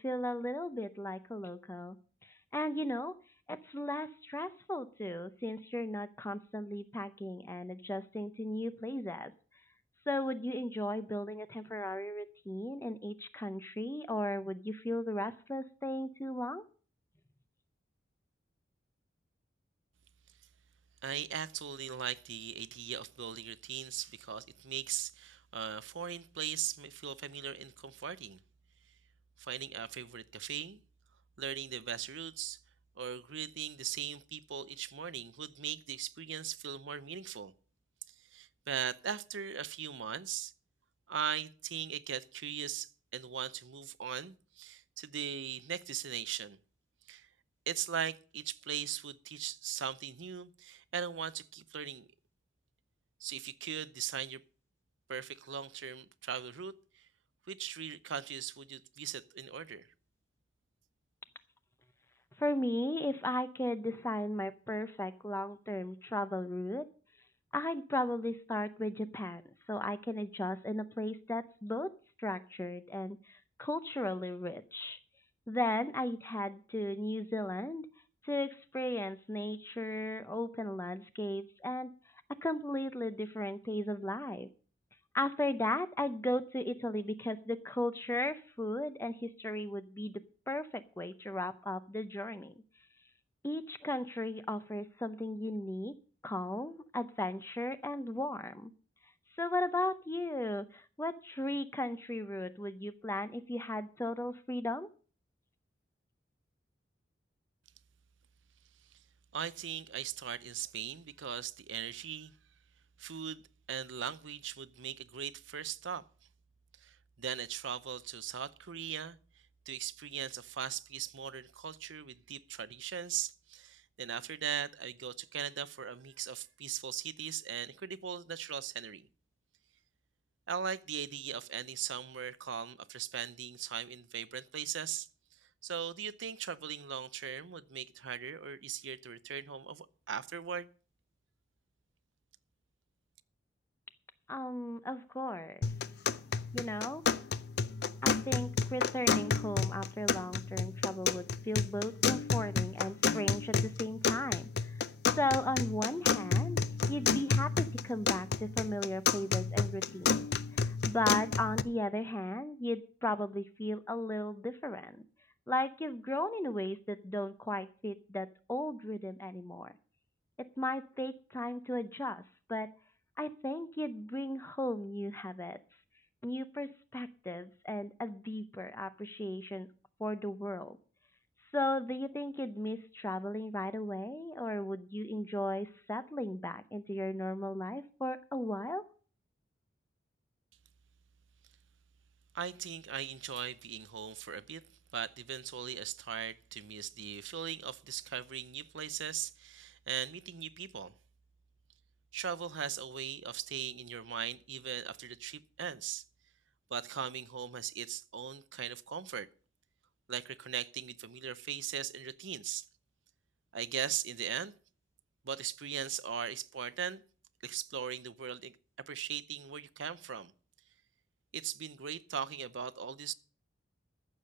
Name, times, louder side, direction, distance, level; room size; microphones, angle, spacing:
voice 1, 0.0-2.0 2.2-3.2 3.5-9.3 10.1-16.6 62.4-66.9 67.5-71.9 72.2-75.0 75.5-77.9 78.2-81.9 82.4-84.5 85.1-92.5 93.4-96.0 96.2-98.7 99.4-104.9 144.3-145.7 146.5-147.0 148.0-154.9 155.1-156.6 156.9-160.3 160.5-165.0 165.5-169.7 170.4-172.2 172.5-172.7 173.2-175.6 176.2-179.7 180.0-180.8 181.5-188.9, left 1 dB, 15° left, 0.6 m, -36 dB
voice 2, 21.0-28.4 29.4-30.8 31.4-32.6 33.0-37.5 38.3-40.5 41.1-46.6 47.1-47.3 47.7-52.1 53.2-54.4 55.1-57.1 57.5-59.9 109.3-112.3 113.0-113.4 113.7-116.0 116.8-119.2 119.7-129.1 130.5-135.1 135.6-140.7 192.3-194.6 194.9-200.9 202.1-206.0 206.7-209.3 210.1-212.7 213.5-214.5 215.2-217.0 217.4-218.5 218.9-220.3 221.3-223.1, right 8 dB, 85° right, 0.7 m, -39 dB
sound 1, 145.6-161.6, left 5 dB, 60° left, 0.5 m, -31 dB
14.5 x 6.9 x 6.5 m
head